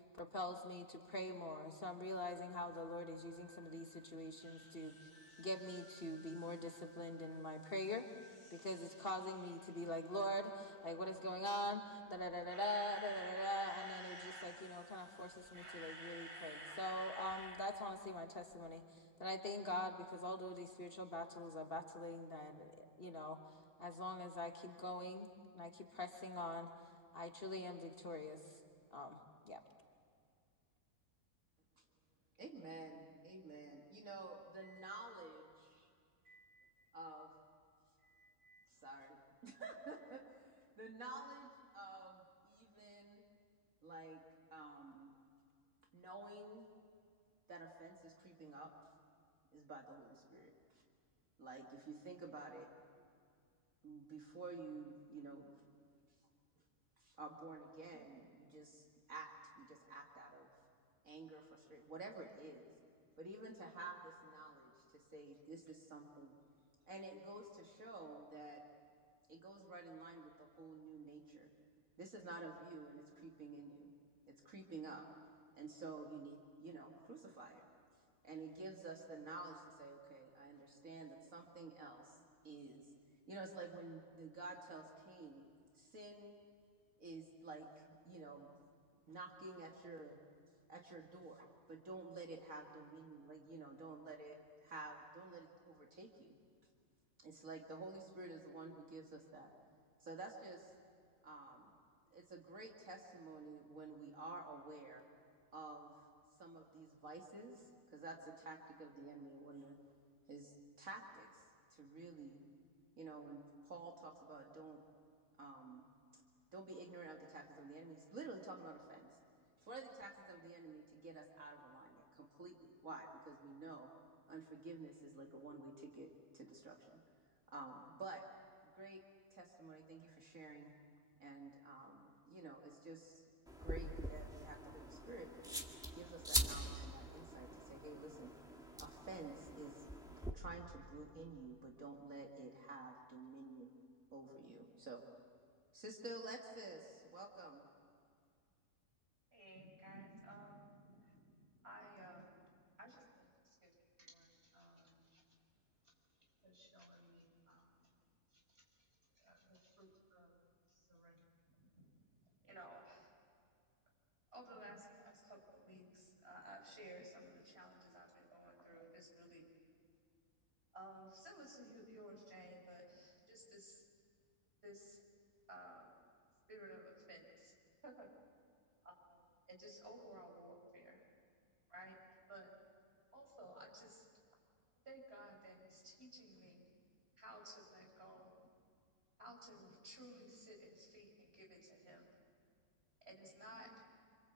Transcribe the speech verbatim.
propels me to pray more. So I'm realizing how the Lord is using some of these situations to get me to be more disciplined in my prayer, because it's causing me to be like, Lord, like, what is going on? Da da da da da da da da, and then it just, like, you know, kind of forces me to like really pray. So um, that's honestly my testimony. That I thank God, because although these spiritual battles are battling, that, you know, as long as I keep going and I keep pressing on, I truly am victorious. Um, yeah. Amen. Amen. You know, the knowledge of Sorry. The knowledge of even like um, knowing that offense is creeping up is by the Holy Spirit. Like, if you think about it, before you, you know, are born again, you just act. You just act out of anger, frustration, whatever it is. But even to have this knowledge to say this is something. And it goes to show that it goes right in line with the whole new nature. This is not of you, and it's creeping in you. It's creeping up. And so you need, you know, crucify it. And it gives us the knowledge to say, okay, I understand that something else is. You know, it's like when the God tells Cain, sin is like, you know, knocking at your at your door, but don't let it have dominion. Like, you know, don't let it have, don't let it overtake you. It's like the Holy Spirit is the one who gives us that. So that's just, um, it's a great testimony when we are aware of some of these vices, because that's a tactic of the enemy, one of his tactics to really, you know, when Paul talks about don't, um, don't be ignorant of the tactics of the enemy, he's literally talking about offense. It's one of the tactics of the enemy to get us out of alignment completely. Why? Because we know unforgiveness is like a one-way ticket to destruction. Um, but great testimony. Thank you for sharing. And, um, you know, it's just great that we have the Holy Spirit gives us that knowledge and that insight to say, hey, listen, offense is trying to brew in you, but don't let it have dominion over you. So, Sister Alexis, welcome. Hey guys, um, I uh, I just excuse me for um, for showing me um, uh, the fruit of surrender. You know, over the last last couple of weeks, uh, I've shared some of the challenges I've been going through. It's really uh, similar to yours, Jane, but just this this uh, spirit of offense. Um, and just overall warfare, right? But also, I just thank God that He's teaching me how to let go, how to truly sit at His feet and give it to Him. And it's not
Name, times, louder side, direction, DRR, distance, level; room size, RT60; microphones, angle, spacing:
voice 1, 0.2-5.1 5.4-8.1 8.5-23.4 23.8-25.3 25.5-26.7 27.1-28.6 28.9-29.2 29.4-29.6, left 1 dB, 40° left, 4 dB, 1.6 m, -44 dB
sound 1, 2.1-18.1, left 1 dB, 80° left, 3.1 m, -63 dB
Camera, 12.2-14.6 15.3-17.6 17.9-18.0 18.5-18.6, right 1 dB, 85° right, 3.9 m, -51 dB
voice 2, 32.4-35.9 36.2-37.3 38.0-40.4 40.8-43.2 43.8-44.2 44.5-45.1 45.9-46.7 47.5-48.7 49.5-50.8 51.4-52.7 53.8-55.6 57.0-60.5 61.0-62.7 63.2-66.4 66.9-68.6 69.3-71.5 72.0-73.9 74.3-75.0 75.5-77.6 78.2-82.2 82.4-82.9 83.3-85.4 85.7-86.4 87.0-88.5 89.1-90.2 90.7-96.4 97.2-99.5 100.0-100.7 101.2-101.8 102.1-105.1 105.5-105.9 106.4-109.8 110.3-111.4 111.7-112.4 113.0-114.8 115.4-115.9 116.1-116.2 116.5-119.1 119.6-123.9 124.3-126.1 126.3-127.0 127.5-128.2 128.7-129.0 129.3-130.7 131.2-133.2 133.6-135.6 135.9-138.3 138.8-143.7 144.1-145.0 145.7-147.7, right 3 dB, 60° right, 1 dB, 2.5 m, -52 dB
sound 2, 133.5-140.3, equal, ahead, 1.9 m, -44 dB
voice 3, 149.3-153.7 154.0-155.4 155.8-155.9 156.4-158.0 158.3-158.9 159.2-160.4 160.7-161.1 161.6-163.1 164.3-169.5 170.7-173.8 174.6-175.0 175.5-175.9 176.5-177.5 177.8-178.1 178.8-181.0 181.7-182.0 182.3-182.5 183.1-184.1 184.9-186.7 187.2-188.3 189.2-192.1 193.1-193.8, right 1 dB, 40° right, 0 dB, 5.3 m, -58 dB
27.5 x 26.0 x 8.2 m, 2.1 s
omnidirectional pair, 1.6 m